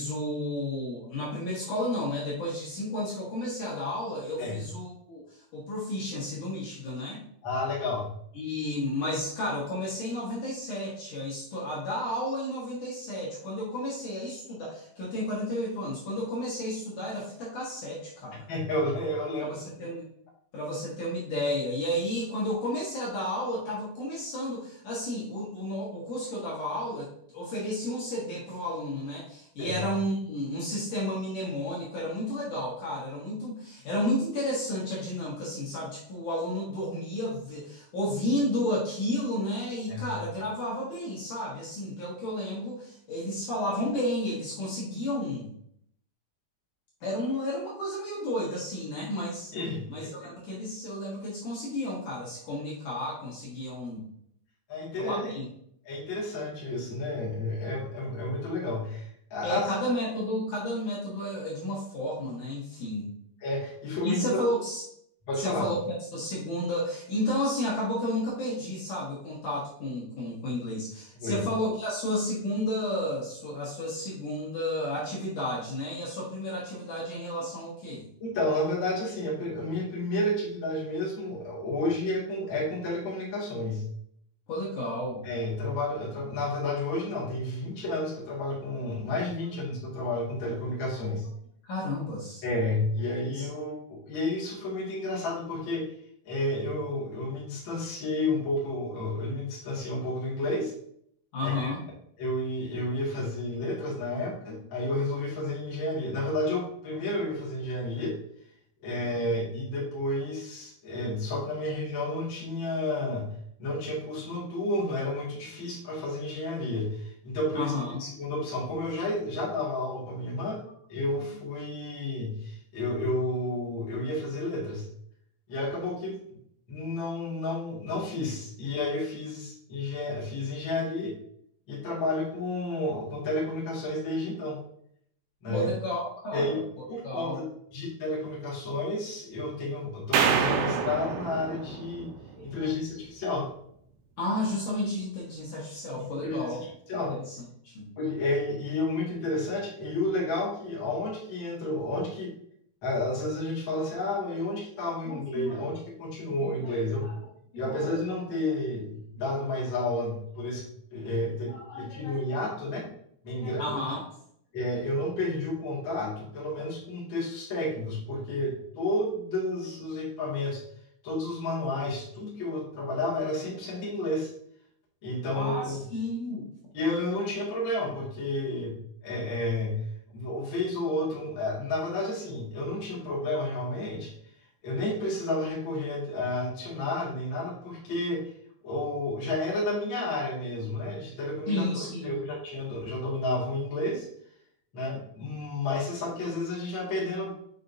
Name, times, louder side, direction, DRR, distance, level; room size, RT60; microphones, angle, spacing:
voice 1, 0.0-7.2 8.3-18.5 19.4-20.0 20.5-27.1 27.3-45.5 47.0-49.5 49.9-54.1 55.0-55.4 59.4-63.1 64.0-64.8 65.4-65.8 66.1-78.0 84.5-85.3 91.6-92.4 93.3-93.5 101.3-101.8 117.5-118.0 135.5-136.6 137.0-137.4 142.4-142.6 144.2-146.6 147.3-147.4 147.6-147.9 155.1-155.7 156.2-156.7 157.0-157.1 157.6-157.9 161.5-162.4 163.4-164.1 175.3-176.5 191.5-192.2, left 1 dB, 60° left, -6 dB, 2.5 m, -32 dB
voice 2, 7.4-8.1 18.5-19.6 29.6-29.8 39.9-40.1 49.5-50.3 54.7-55.2 55.8-59.7 63.4-64.4 65.3-65.7 71.2-71.5 78.2-83.8 85.2-91.3 92.4-95.9 96.2-100.7 101.4-101.7 102.2-108.2 108.8-113.3 113.6-117.7 118.0-120.6 120.9-124.9 125.5-126.2 126.7-131.1 131.7-134.6 135.4-135.7 136.3-136.6 136.9-137.5 137.7-142.1 142.4-143.5 146.0-147.1 148.0-152.3 152.8-157.2 157.6-162.9 163.2-163.8 164.5-170.6 171.0-174.3 175.0-175.9 176.7-178.8 179.0-179.8 180.1-184.1 184.6-188.2 188.6-191.7 192.0-194.1 194.7-197.3, left 2 dB, 40° left, -6 dB, 1.8 m, -31 dB
sound 1, 140.1-142.5, right 7 dB, 85° right, 2.7 m, -27 dB
6.6 x 5.6 x 2.7 m, 0.68 s
omnidirectional pair, 4.9 m